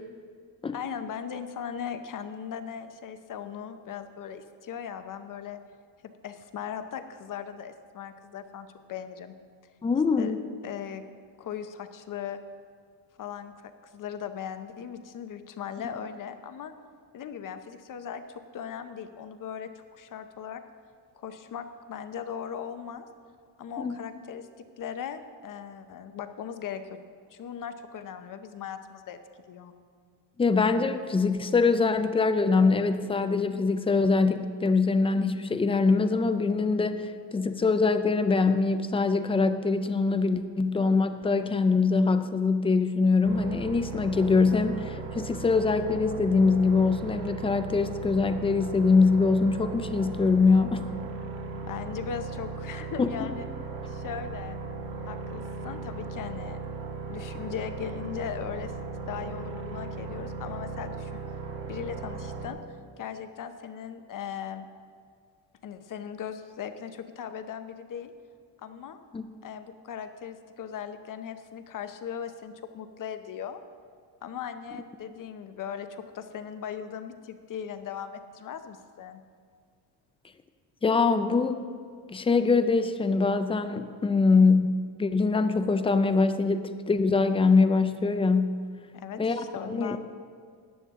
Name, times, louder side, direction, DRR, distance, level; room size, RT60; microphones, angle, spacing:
voice 1, 0.7-5.6 6.2-9.3 10.2-10.3 10.6-11.0 11.4-12.4 13.2-16.7 17.1-20.6 21.1-23.1 23.6-24.5 24.8-27.0 27.3-29.2 29.5-29.7 51.7-53.5 53.9-54.6 55.1-56.6 57.1-58.7 59.1-61.2 61.7-62.6 63.0-64.7 65.6-68.1 68.6-69.0 69.4-73.6 74.2-79.2 88.9-90.0, left 8 dB, 45° left, 9 dB, 0.8 m, -38 dB
voice 2, 9.8-10.4 23.8-24.0 30.4-50.9 53.0-53.3 69.1-69.2 80.8-81.6 82.1-88.6 89.2-90.0, left 4 dB, 15° left, 9 dB, 0.4 m, -23 dB
sound 1, 43.2-62.5, right 4 dB, 50° right, 1.4 m, -37 dB
14.5 x 9.8 x 3.7 m, 2.1 s
cardioid pair, 140°, 45 cm